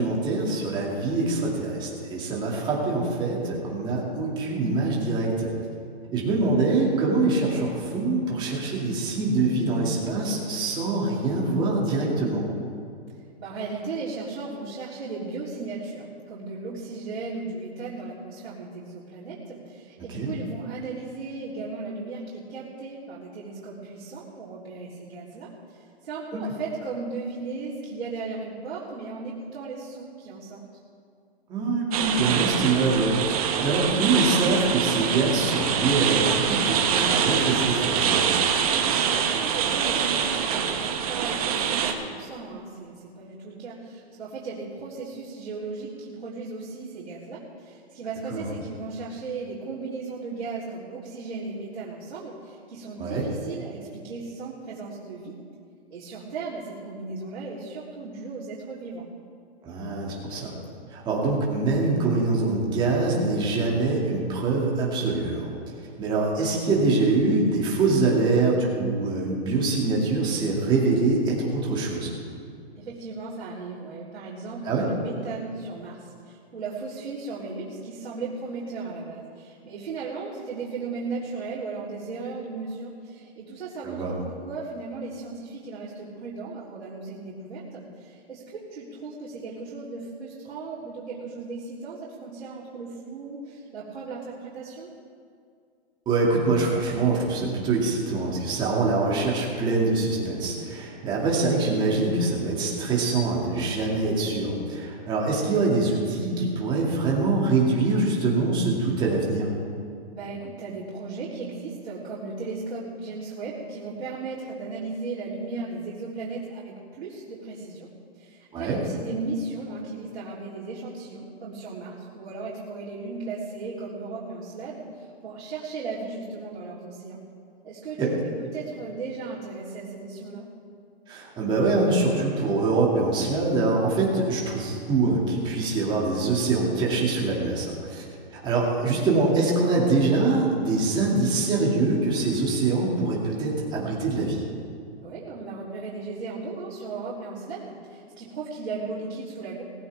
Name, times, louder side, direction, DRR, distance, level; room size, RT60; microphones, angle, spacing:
voice 1, 0.0-5.5 6.1-12.4 20.1-20.3 26.3-26.4 31.5-33.4 33.6-38.4 48.3-48.5 53.0-53.3 59.6-60.5 60.9-65.5 66.0-72.1 74.7-74.9 83.8-84.2 96.1-109.5 118.5-118.8 128.0-128.1 131.1-138.1 138.3-144.4, right 3 dB, 15° right, -4 dB, 2.5 m, -24 dB
voice 2, 13.4-25.8 26.0-30.6 39.1-55.4 55.9-59.1 72.7-94.9 110.1-127.2 127.6-130.5 145.0-149.6, right 3 dB, 70° right, -8 dB, 3.6 m, -36 dB
sound 1, 31.9-41.9, right 7 dB, 35° right, 1.2 m, -25 dB
19.0 x 15.5 x 3.6 m, 2.3 s
hypercardioid pair, 165°, 33 cm